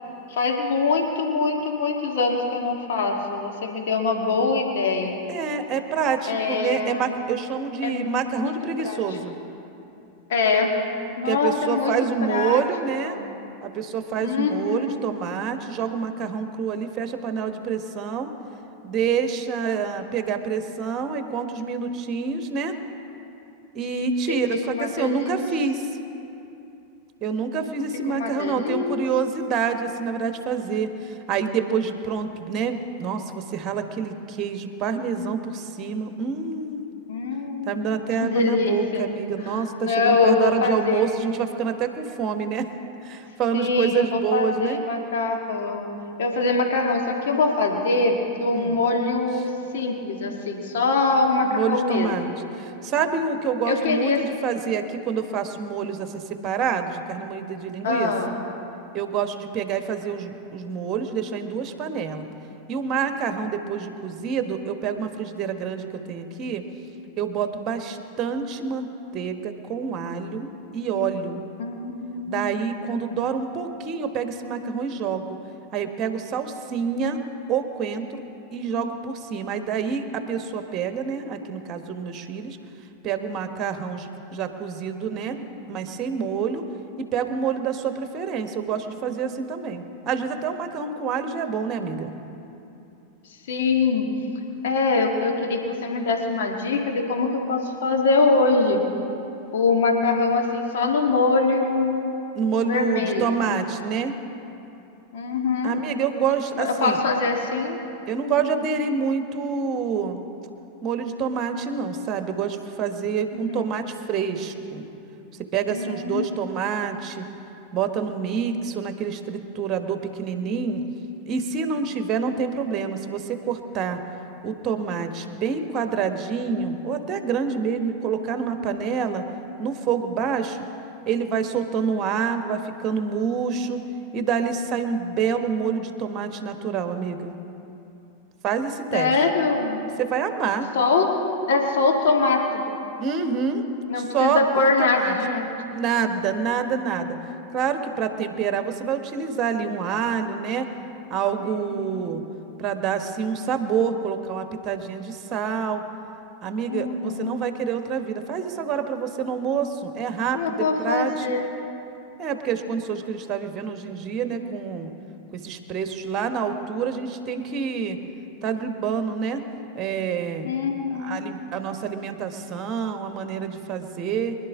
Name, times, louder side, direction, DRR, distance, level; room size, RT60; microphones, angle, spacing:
voice 1, 0.3-5.2 6.3-7.1 7.8-8.5 8.8-9.0 10.3-10.7 11.2-11.9 12.3-12.6 13.0-13.3 14.2-15.0 24.3-24.4 24.7-25.4 28.1-29.0 37.1-37.9 38.2-39.1 39.5-41.0 43.5-45.9 46.2-52.4 53.6-54.2 57.8-58.4 71.6-72.5 93.5-94.1 94.6-98.8 99.5-102.1 102.6-103.3 105.1-105.8 106.6-107.8 113.3-113.7 115.7-116.4 138.9-139.8 140.8-141.1 141.5-142.6 143.9-145.5 151.4-151.9 156.7-157.4 160.3-161.5 170.4-171.3, left 3 dB, 55° left, 2 dB, 1.8 m, -23 dB
voice 2, 5.3-9.3 11.2-13.2 13.6-18.3 18.8-22.7 23.7-25.9 27.2-36.9 37.7-42.7 43.0-44.8 48.5-48.8 51.4-58.4 58.9-62.3 62.7-66.6 67.2-71.4 72.3-75.2 75.7-77.2 77.5-78.2 78.5-82.6 83.0-86.6 87.0-92.1 102.3-104.2 105.6-107.0 108.1-110.2 110.8-114.8 115.5-117.3 117.7-120.8 121.3-124.0 124.4-129.2 129.6-130.6 131.1-133.8 134.1-137.3 138.4-139.3 140.0-140.7 143.0-143.6 144.0-145.2 145.7-147.2 147.5-150.7 151.1-152.2 152.6-155.8 156.4-161.3 162.2-164.9 165.3-168.0 168.4-169.4 169.7-170.5 171.0-174.4, right 6 dB, 30° right, 7 dB, 1.3 m, -27 dB
24.5 x 11.5 x 3.7 m, 2.8 s
figure-of-eight pair, 90°, 0 cm